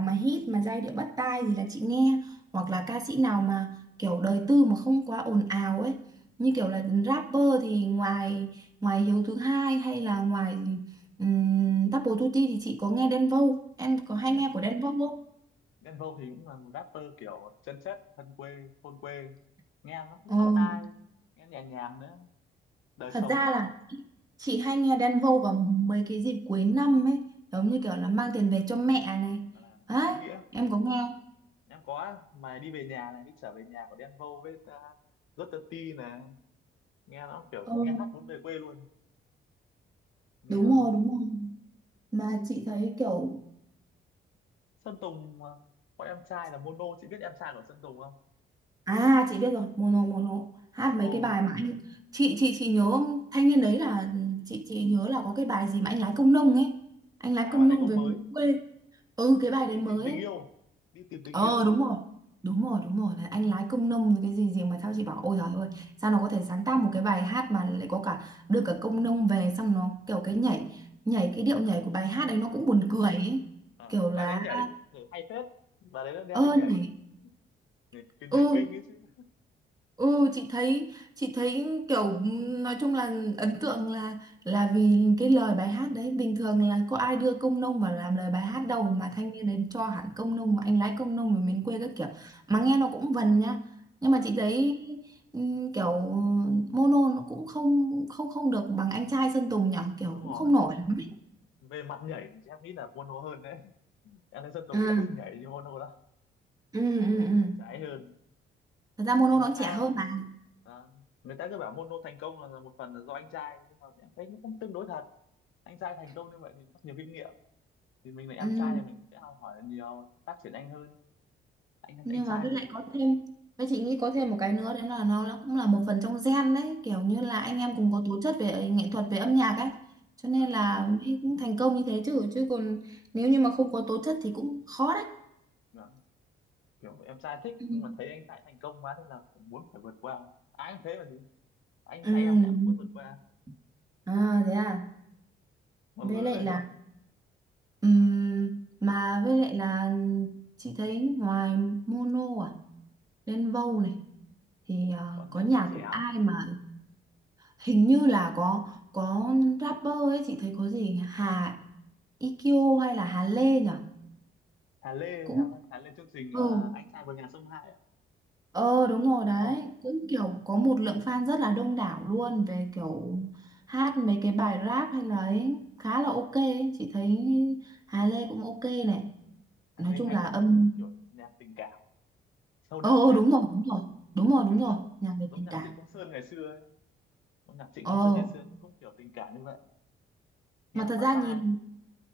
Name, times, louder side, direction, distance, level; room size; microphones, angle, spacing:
voice 1, 0.0-6.0 6.4-10.9 11.2-15.2 20.3-20.8 23.1-23.7 24.4-29.5 29.9-30.2 30.5-31.2 37.7-38.0 40.5-41.6 42.1-43.4 48.9-51.8 52.1-56.8 57.2-58.6 59.2-60.2 61.3-62.0 62.4-73.5 73.9-74.7 76.3-76.9 78.3-78.7 80.0-93.6 94.0-101.1 104.7-105.1 106.7-107.6 109.0-110.3 118.4-118.8 122.1-123.3 123.6-129.8 130.2-135.1 137.7-137.8 142.0-142.8 144.1-144.9 146.0-146.7 147.8-152.7 153.3-154.1 154.7-156.7 157.6-161.6 162.2-163.9 165.3-165.4 166.3-166.7 168.5-173.4 173.7-179.2 179.8-180.7 182.8-185.8 187.8-188.3 190.7-191.6, right 2 dB, 20° right, 1.9 m, -27 dB
voice 2, 14.1-14.5 15.8-19.4 19.8-20.9 21.4-22.3 23.0-23.6 29.5-29.8 30.0-30.4 31.7-35.0 35.4-36.4 37.1-38.9 40.4-40.9 42.7-42.8 44.8-45.6 46.0-48.1 50.8-51.4 57.4-58.3 59.7-60.5 60.9-61.7 64.8-65.0 72.5-72.6 73.8-75.5 75.8-76.8 77.9-79.2 94.1-94.3 100.1-100.5 101.6-103.7 104.0-106.0 107.1-108.2 109.3-109.9 110.6-115.1 115.7-117.3 118.0-121.0 121.8-123.0 127.3-127.5 130.3-130.5 135.7-136.0 136.8-140.3 140.6-141.3 141.9-143.2 146.0-146.7 155.2-156.1 164.8-167.8 169.2-169.6 179.8-180.4 180.8-181.8 182.7-183.2 184.5-184.9 185.3-186.7 187.5-189.6 190.7-191.4, left 9 dB, 85° left, 1.1 m, -42 dB
23.5 x 12.5 x 2.6 m
cardioid pair, 90°, 20 cm